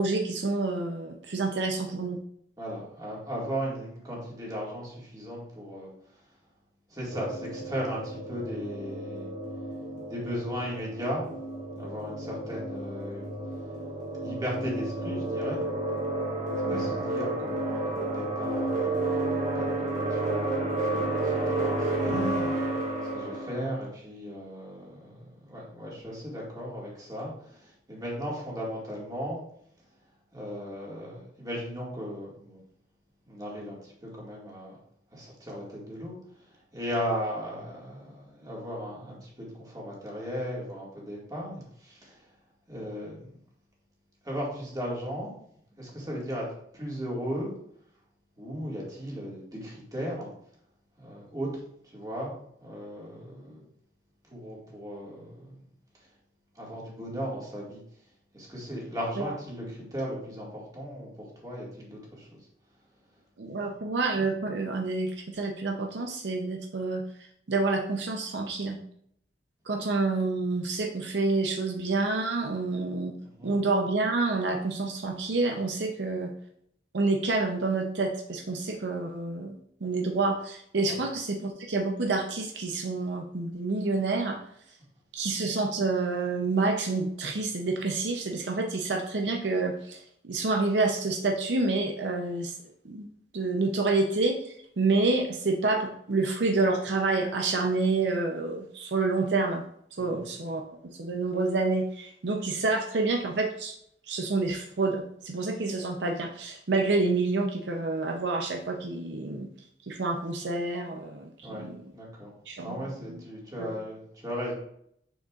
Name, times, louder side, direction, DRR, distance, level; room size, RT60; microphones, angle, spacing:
voice 1, 0.0-2.2 16.6-16.9 59.2-59.3 63.4-67.0 67.5-68.8 69.7-73.1 73.4-76.3 76.9-79.5 79.8-84.4 85.1-92.5 92.8-93.1 93.3-99.6 99.9-103.7 104.1-109.5 109.8-111.7 112.5-112.8 113.1-113.2 113.6-113.7, right 3 dB, 70° right, 3 dB, 0.6 m, -28 dB
voice 2, 2.6-6.2 6.9-9.3 10.1-11.3 11.7-13.2 14.2-15.6 16.5-29.4 30.3-32.6 33.3-34.8 35.1-42.3 42.7-43.4 44.2-45.3 45.7-46.5 46.7-47.5 48.4-50.3 51.0-51.5 51.9-52.3 52.6-53.6 54.3-55.6 56.0-56.1 56.6-57.8 58.3-62.3 73.4-73.5 80.9-81.0 100.0-100.2 111.4-114.5, equal, 20° right, -4 dB, 2.0 m, -36 dB
sound 1, 7.1-23.6, right 2 dB, 45° right, 1.4 m, -31 dB
6.6 x 6.3 x 2.5 m, 0.70 s
head